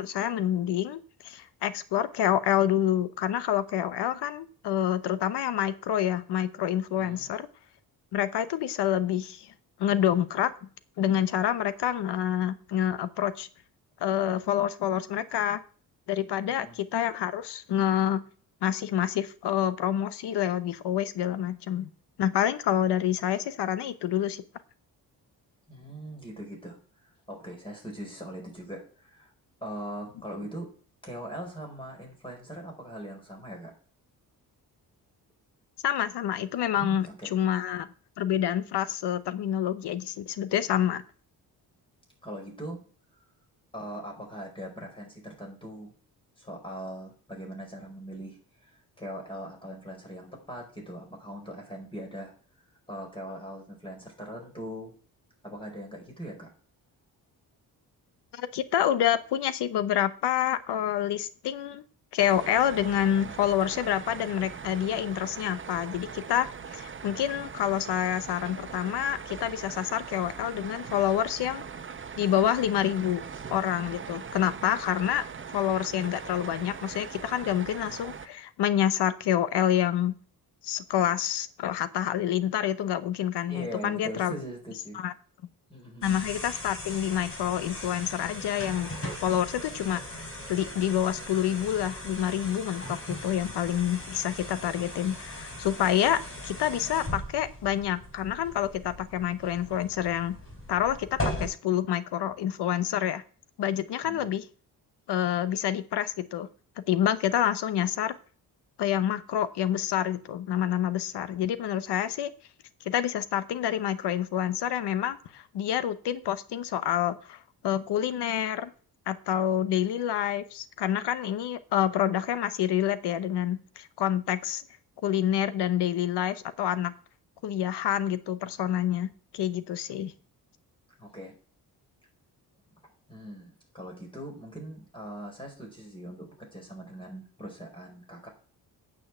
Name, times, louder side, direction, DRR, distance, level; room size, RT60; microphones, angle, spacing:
voice 1, 0.0-7.5 8.1-9.5 9.8-10.5 11.0-13.5 14.0-15.6 16.1-18.2 18.6-21.9 22.2-24.4 35.8-37.9 38.2-41.0 58.3-61.8 62.1-71.6 72.2-73.2 73.5-75.2 75.5-80.1 80.6-84.3 84.9-85.1 86.0-88.9 89.2-90.0 90.5-100.4 100.7-103.2 103.6-104.5 105.1-106.5 106.8-108.1 108.8-112.3 112.8-118.7 119.1-124.6 125.0-126.9 127.4-130.1, left 11 dB, 80° left, 14 dB, 1.0 m, -27 dB
voice 2, 7.0-7.3 16.5-16.8 25.7-29.3 29.6-30.7 31.0-33.7 36.8-37.3 42.2-42.8 43.1-43.2 43.7-45.9 46.4-52.3 52.9-54.9 55.4-56.5 83.5-85.0 85.7-86.2 88.6-88.9 104.0-104.3 131.0-131.3 133.1-138.3, equal, 15° left, 1 dB, 4.9 m, -41 dB
sound 1, 62.2-78.3, right 6 dB, 30° right, 0.9 m, -41 dB
sound 2, 86.0-101.5, left 1 dB, 35° left, 4.2 m, -39 dB
9.0 x 5.7 x 8.2 m, 0.42 s
cardioid pair, 90°, 40 cm